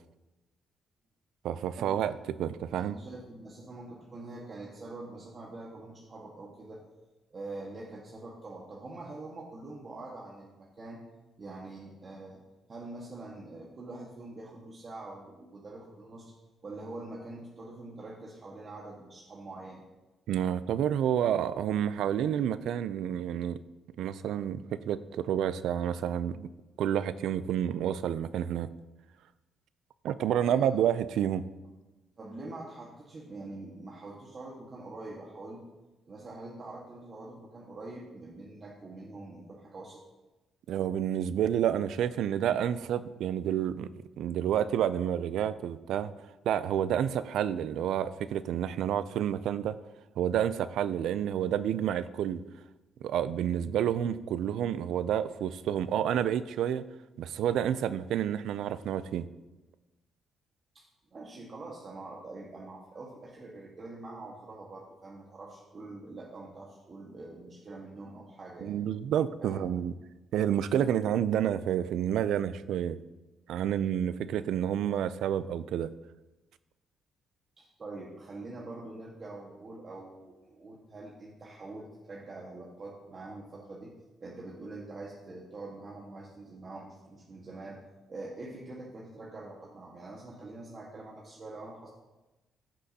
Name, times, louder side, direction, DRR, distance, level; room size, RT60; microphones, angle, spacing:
voice 1, 1.4-2.1 2.4-3.0 20.3-23.6 24.0-26.5 26.8-28.7 30.0-31.4 40.7-43.9 44.2-46.1 46.4-49.8 50.2-52.4 53.0-56.8 57.2-59.3 68.6-69.9 70.3-73.0 73.5-75.9, right 10 dB, 80° right, 15 dB, 0.4 m, -29 dB
voice 2, 2.7-6.8 7.3-11.0 11.4-12.4 12.7-16.3 16.6-19.8 30.4-30.7 32.2-35.7 36.1-40.0 60.7-60.9 61.1-68.8 69.4-69.6 77.6-83.9 84.2-87.8 88.1-91.9, right 2 dB, 40° right, -3 dB, 1.6 m, -44 dB
15.5 x 6.2 x 2.8 m, 1.1 s
cardioid pair, 90°, 0 cm